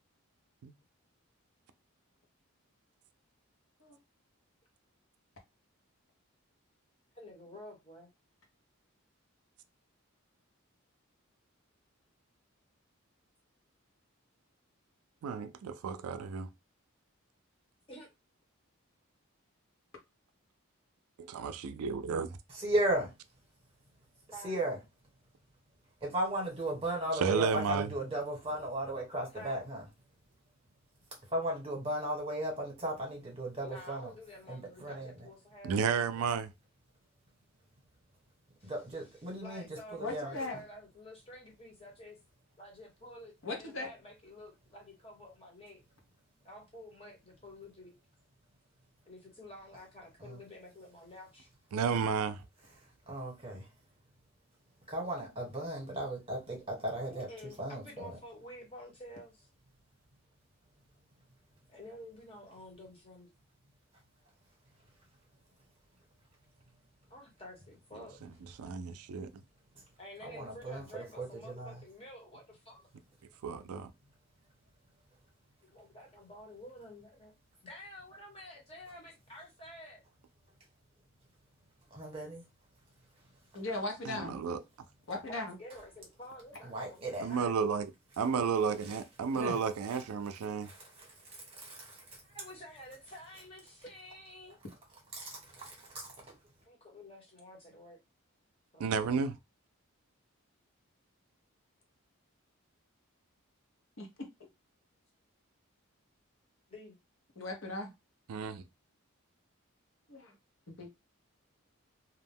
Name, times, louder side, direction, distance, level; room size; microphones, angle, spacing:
voice 1, 7.1-8.1 17.9-18.1 24.3-24.6 29.3-29.6 33.6-36.3 38.6-38.7 39.2-42.2 42.6-45.8 46.4-47.9 49.1-51.5 57.1-59.5 61.7-63.3 67.1-68.2 70.0-72.8 75.7-77.3 77.6-80.0 85.3-87.5 92.3-94.6 96.7-98.0 98.7-98.9 106.7-107.0, left 1 dB, 25° left, 1.0 m, -50 dB
voice 2, 15.2-16.5 21.2-22.4 27.1-27.9 35.6-36.5 51.7-52.4 68.6-69.3 73.4-73.9 84.1-84.6 87.2-87.9 88.2-90.7 98.8-99.4 108.3-108.6, right 6 dB, 85° right, 0.4 m, -32 dB
voice 3, 22.5-23.1 24.4-24.8 26.0-29.8 31.3-34.1 34.5-35.1 38.6-40.3 50.2-50.4 53.1-53.6 54.9-57.3 57.6-58.2 70.2-71.8 81.9-82.4 86.6-87.3 89.3-89.6 89.9-90.0 90.6-92.0 95.2-96.1, right 1 dB, 25° right, 1.0 m, -36 dB
voice 4, 40.0-40.6 43.4-43.9 83.5-84.4 85.1-85.5 104.0-104.3 107.4-107.9 110.1-110.4 110.7-110.9, left 2 dB, 65° left, 0.8 m, -38 dB
2.4 x 2.1 x 3.4 m
head